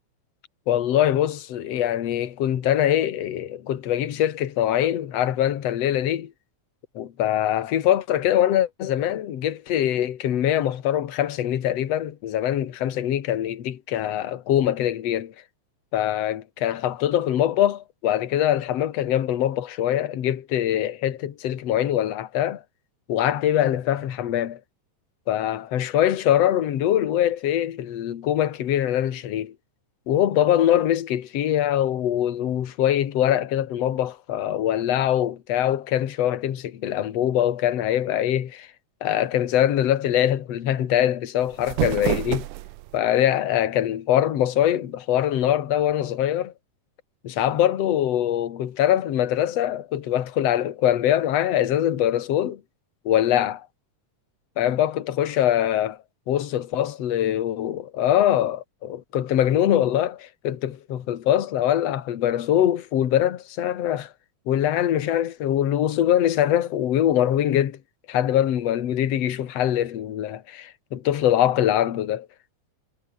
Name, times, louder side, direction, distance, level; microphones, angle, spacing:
voice 1, 0.7-6.3 7.0-15.3 15.9-22.6 23.1-24.6 25.3-29.5 30.1-38.7 39.0-42.5 42.9-46.5 47.2-52.6 53.1-53.7 54.6-56.0 56.3-64.1 64.5-67.8 68.1-72.3, left 11 dB, 60° left, 2.6 m, -23 dB
sound 1, 41.4-43.0, right 18 dB, 85° right, 2.2 m, -28 dB
omnidirectional pair, 3.5 m